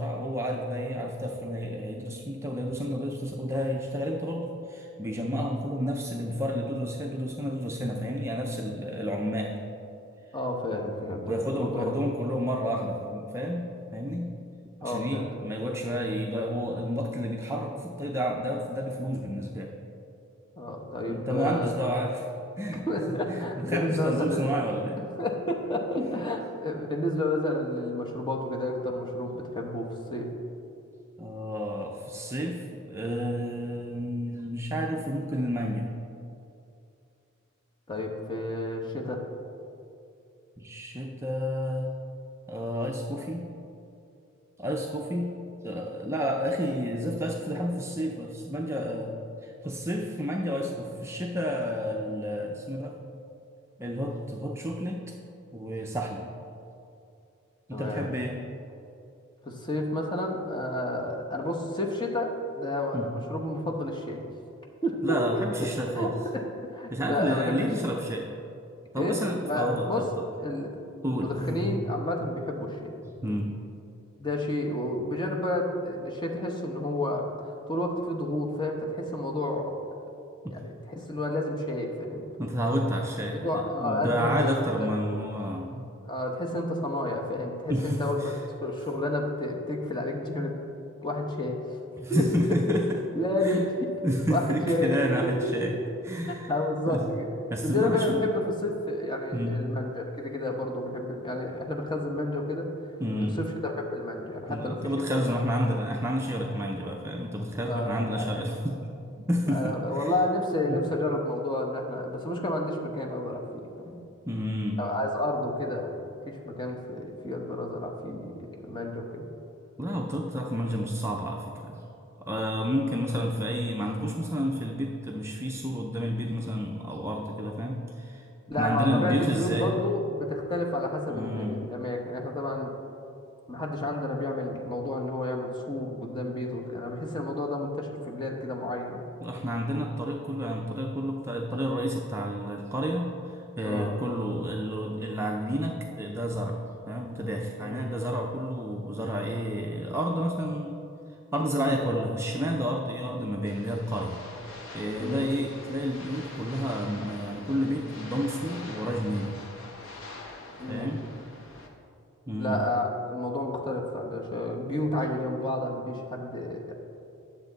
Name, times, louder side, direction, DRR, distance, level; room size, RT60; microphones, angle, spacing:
voice 1, 0.0-9.6 11.2-13.6 13.9-14.3 14.8-19.7 21.1-22.3 22.6-22.9 23.3-25.2 26.0-26.2 31.2-35.9 40.6-41.9 42.5-43.5 44.6-45.3 45.6-49.2 49.4-53.0 53.8-55.0 55.5-56.3 57.7-58.4 62.9-63.1 65.0-66.1 66.9-68.3 68.9-70.1 71.0-71.7 73.0-73.5 80.4-80.6 82.4-85.9 87.7-88.4 92.0-93.0 93.4-93.7 94.0-95.7 96.0-96.5 96.9-97.0 97.5-98.2 99.3-99.6 103.0-103.4 104.5-108.9 109.3-110.1 110.7-110.8 114.3-114.8 119.8-121.9 122.2-128.3 128.6-129.7 131.1-131.6 139.2-146.6 146.9-150.8 151.3-154.1 154.7-159.3 160.7-161.0 162.3-162.6, equal, 15° right, 0 dB, 0.5 m, -30 dB
voice 2, 10.3-11.2 11.5-11.9 14.8-15.3 20.6-21.7 22.7-24.5 25.0-30.3 37.9-39.2 57.7-58.1 59.5-64.2 64.8-65.4 65.9-66.4 66.7-67.7 69.0-69.2 69.5-70.1 70.4-70.8 71.1-72.9 74.2-77.3 77.7-79.7 80.5-82.2 83.3-84.9 86.1-88.4 88.6-90.6 91.0-91.8 92.1-92.2 92.5-92.8 93.1-93.9 94.3-95.0 95.4-95.5 96.5-97.3 97.6-102.7 103.2-105.7 107.6-108.3 109.5-114.0 114.8-119.3 128.5-132.7 133.5-139.0 143.6-144.0 147.6-147.9 151.5-151.8 155.0-155.3 160.6-160.9 162.4-166.7, left 1 dB, 20° left, 1 dB, 1.0 m, -30 dB
sound 1, 153.5-161.7, left 2 dB, 70° left, 1.1 m, -44 dB
9.6 x 7.1 x 4.0 m, 2.6 s
head